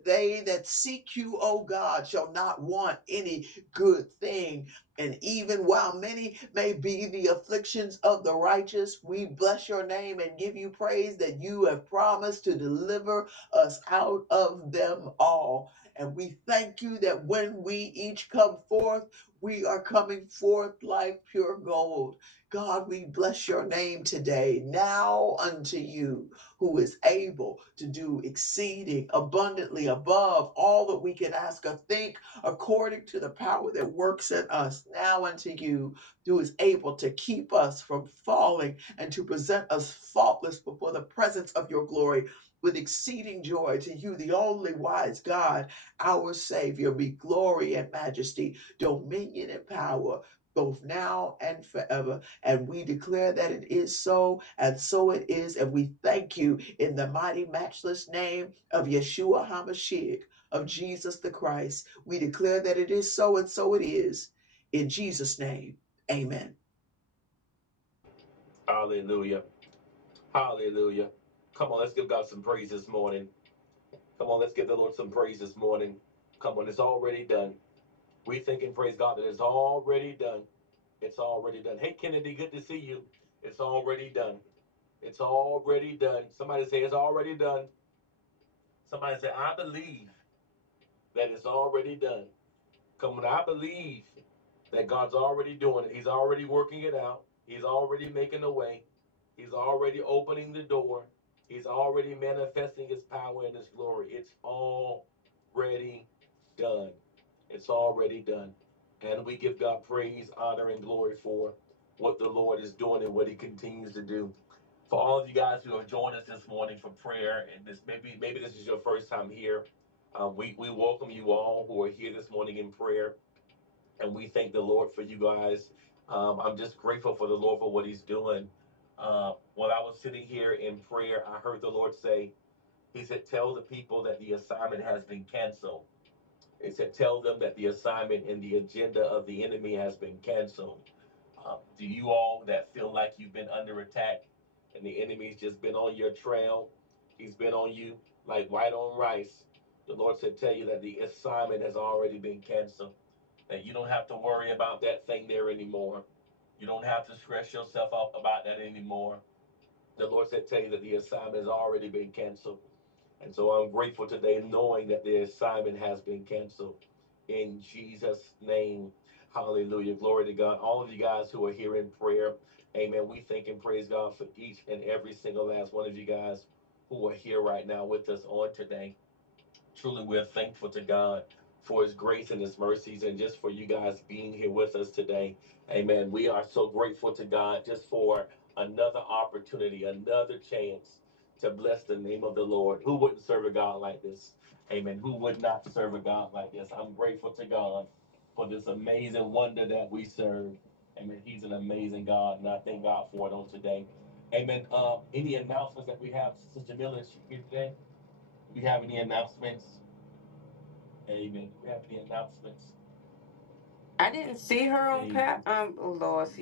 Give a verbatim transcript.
They that seek you, O God, shall not want any good thing. And even while many may be the afflictions of the righteous, we bless your name and give you praise that you have promised to deliver us out of them all. And we thank you that when we each come forth, we are coming forth like pure gold. God, we bless your name today. Now unto you, who is able to do exceeding abundantly above all that we can ask or think, according to the power that works in us. Now unto you, who is able to keep us from falling and to present us faultless before the presence of your glory with exceeding joy. To you, the only wise God, our Savior, be glory and majesty, dominion and power, both now and forever. And we declare that it is so, and so it is. And we thank you in the mighty, matchless name of Yeshua HaMashiach, of Jesus the Christ. We declare that it is so, and so it is. In Jesus' name, amen. Hallelujah. Hallelujah. Come on, let's give God some praise this morning. Come on, let's give the Lord some praise this morning. Come on, it's already done. We think and praise God that it's already done. It's already done. Hey, Kennedy, good to see you. It's already done. It's already done. Somebody say it's already done. Somebody say, I believe that it's already done. Come on, I believe that God's already doing it. He's already working it out. He's already making a way. He's already opening the door. He's already manifesting his power and his glory. It's already done. It's already done. And we give God praise, honor, and glory for what the Lord is doing and what he continues to do. For all of you guys who have joined us this morning for prayer, and this maybe maybe this is your first time here, um, we, we welcome you all who are here this morning in prayer. And we thank the Lord for you guys. Um, I'm just grateful for the Lord for what he's doing. Uh, while I was sitting here in prayer, I heard the Lord say, he said, tell the people that the assignment has been canceled. He said, tell them that the assignment and the agenda of the enemy has been canceled. Um, do you all that feel like you've been under attack and the enemy's just been on your trail? He's been on you like white on rice. The Lord said, tell you that the assignment has already been canceled. That you don't have to worry about that thing there anymore. You don't have to stress yourself out about that anymore. The Lord said, tell you that the assignment has already been canceled. And so I'm grateful today knowing that the assignment has been canceled. In Jesus' name, hallelujah, glory to God. All of you guys who are here in prayer, amen, we thank and praise God for each and every single last one of you guys who are here right now with us on today. Truly, we're thankful to God for his grace and his mercies, and just for you guys being here with us today. Amen. We are so grateful to God just for another opportunity, another chance to bless the name of the Lord. Who wouldn't serve a God like this? Amen. Who would not serve a God like this? I'm grateful to God for this amazing wonder that we serve. Amen. He's an amazing God, and I thank God for it on today. Amen. Uh, any announcements that we have? Sister Jamila, is she here today? Do we have any announcements? Amen. Do we have any announcements? I didn't see her on Amen. Pat. Um, oh Lord.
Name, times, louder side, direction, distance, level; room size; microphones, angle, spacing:
voice 1, 0.0-15.6 16.0-50.2 50.6-60.2 60.5-64.3 64.7-65.7 66.1-66.5, equal, 15° right, 1.1 m, -29 dB
voice 2, 68.0-69.7 70.0-71.1 71.5-73.3 74.2-76.0 76.4-77.6 78.2-80.4 81.0-83.1 83.4-84.4 85.0-87.7 88.9-90.1 91.1-92.3 93.0-94.0 94.7-97.2 97.5-98.8 99.4-101.1 101.5-105.0 105.5-106.0 106.6-107.0 107.5-108.5 109.0-111.5 112.0-114.3 114.9-119.6 120.1-123.1 124.0-125.7 126.1-128.5 129.0-132.3 132.9-135.8 136.6-140.8 141.4-144.2 144.7-146.7 147.2-148.0 148.2-149.4 149.9-152.9 153.5-156.0 156.6-159.2 160.0-162.6 163.2-166.7 167.3-172.3 172.7-176.4 176.9-178.9 179.7-181.2 181.6-188.3 188.6-191.0 191.4-197.9 198.4-200.6 201.0-214.0 214.9-215.2, left 3 dB, 40° left, 0.9 m, -31 dB
voice 3, 214.0-216.4, left 6 dB, 85° left, 0.8 m, -28 dB
2.4 x 2.2 x 2.5 m
wide cardioid pair, 145°, 46 cm